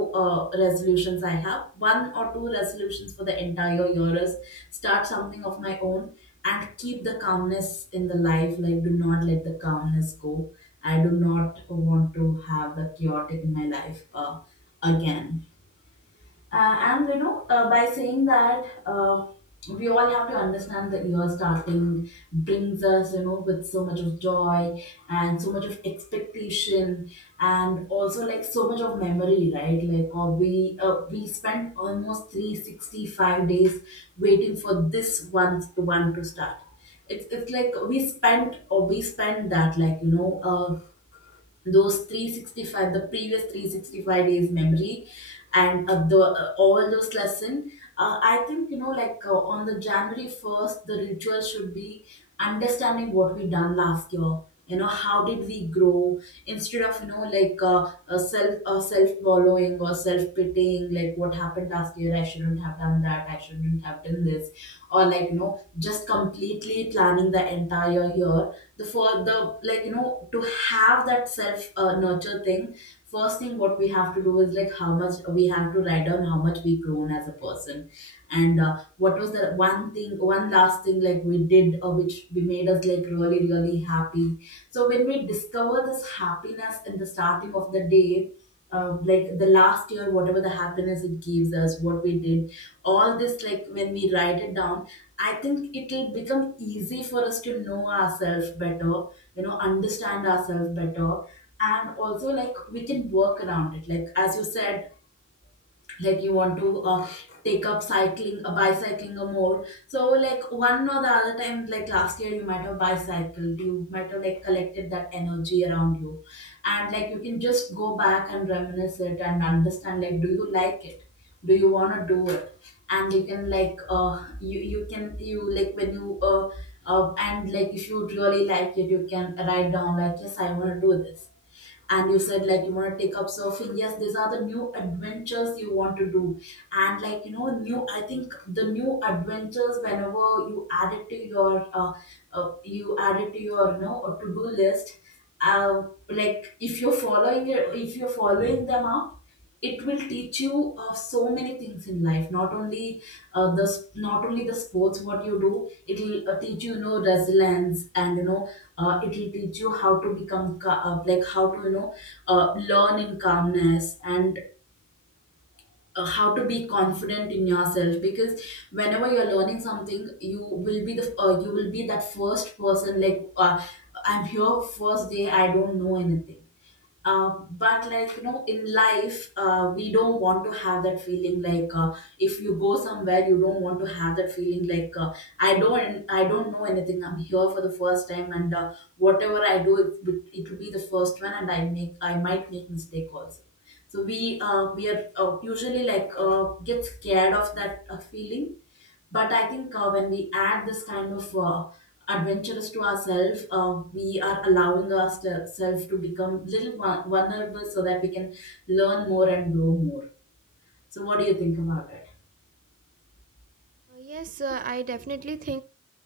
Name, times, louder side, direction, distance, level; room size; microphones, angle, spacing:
voice 1, 0.0-6.1 6.4-10.5 10.8-14.4 14.8-15.4 16.5-19.3 19.6-36.6 37.1-40.8 41.7-52.0 52.4-54.4 54.7-88.3 88.7-99.1 99.4-101.2 101.6-104.9 105.9-120.9 121.4-122.5 122.9-131.1 131.6-144.9 145.4-149.1 149.6-164.5 165.9-176.4 177.0-193.3 193.9-198.5 199.1-201.7 202.1-210.1 211.0-212.0, equal, 55° left, 2.6 m, -25 dB
voice 2, 214.0-215.6, right 5 dB, 40° right, 0.4 m, -32 dB
13.5 x 6.8 x 3.2 m
head